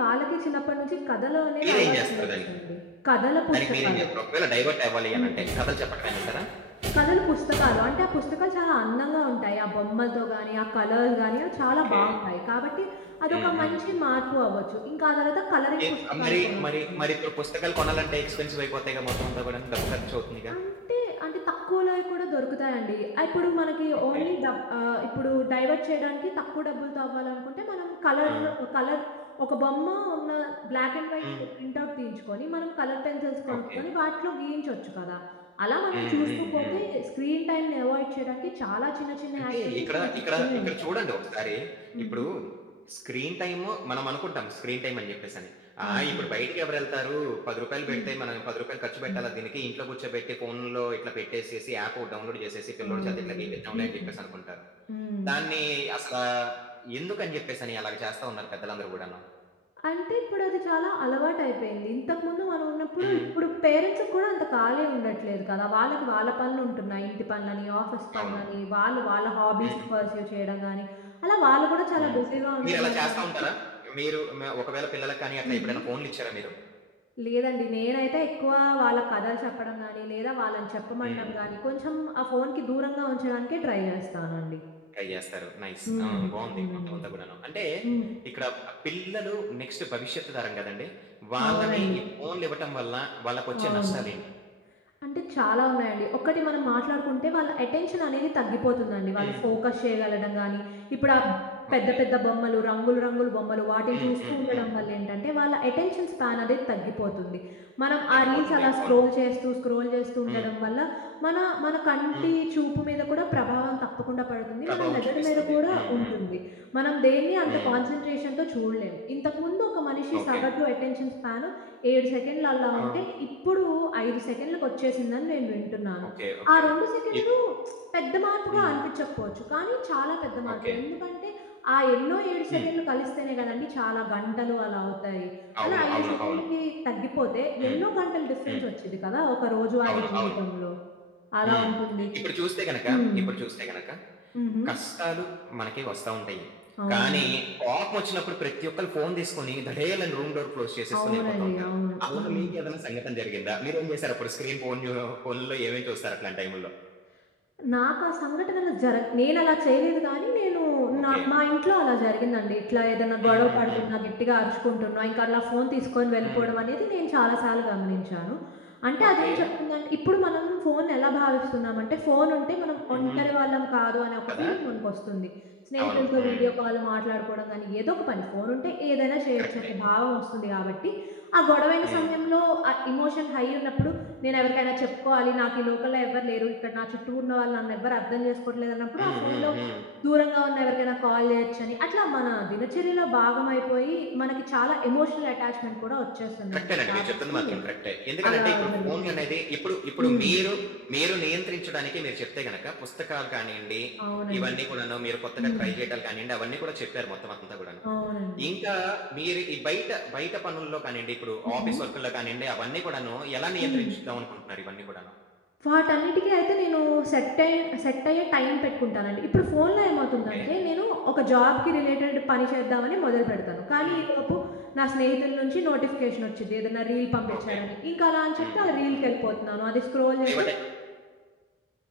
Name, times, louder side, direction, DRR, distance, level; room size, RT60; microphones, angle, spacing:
voice 1, 0.0-2.8 3.0-4.1 5.1-5.5 6.9-15.8 16.2-16.6 16.9-17.0 20.5-29.0 29.4-35.2 35.6-40.1 40.4-40.7 41.9-42.3 45.8-46.3 47.9-48.1 49.1-49.2 52.8-54.1 54.9-55.3 59.8-70.9 71.2-73.2 75.4-75.8 77.2-84.6 85.9-87.1 87.8-88.1 91.4-92.0 93.5-93.9 95.0-101.4 101.7-121.5 121.8-126.1 126.5-127.5 127.9-131.4 131.6-135.3 135.6-140.7 141.3-142.1 142.9-143.3 144.3-144.7 146.8-147.3 150.9-152.5 157.6-175.3 175.7-184.0 184.2-189.5 190.0-197.0 197.3-197.6 198.2-199.2 200.0-200.4 204.0-204.6 205.4-205.8 207.8-208.5 211.6-211.8 213.6-213.9 215.6-224.4 224.7-230.5, left 2 dB, 60° left, 4 dB, 0.9 m, -26 dB
voice 2, 1.6-2.4 3.5-6.5 11.9-12.1 13.3-13.8 15.8-20.6 24.1-24.3 28.2-28.5 31.2-31.5 33.5-33.8 35.9-36.8 39.4-42.5 42.9-54.6 55.2-59.2 63.0-63.3 68.1-68.4 69.6-69.8 72.0-72.2 72.6-76.5 81.0-81.4 85.0-87.9 88.2-94.2 99.2-99.4 101.9-102.0 103.9-104.7 108.3-109.0 110.3-110.5 112.1-112.3 114.7-116.2 117.5-117.8 120.1-120.5 122.7-123.0 126.0-126.7 127.1-127.2 128.5-128.8 130.5-130.8 132.5-132.7 135.5-136.4 137.6-137.8 138.5-138.6 139.8-140.4 141.4-141.7 142.1-144.4 144.6-146.5 146.9-151.7 152.0-156.7 160.9-161.3 163.2-163.8 166.2-166.5 169.0-169.5 172.8-173.3 174.3-174.6 175.8-176.5 179.4-179.7 181.8-182.1 189.0-189.8 196.5-200.6 200.9-207.8 208.4-215.1 220.3-220.5 223.8-224.0 227.3-227.6 228.4-229.0 230.2-230.5, right 1 dB, 15° right, 1 dB, 0.8 m, -32 dB
sound 1, 5.3-8.7 10.6-10.7 11.0-11.4 11.7-12.1 12.5-12.6 12.9-13.1 14.2-14.3 15.7-15.8 17.4-20.3, right 1 dB, 40° right, 3.1 m, -34 dB
20.5 x 16.0 x 3.2 m, 1.5 s
head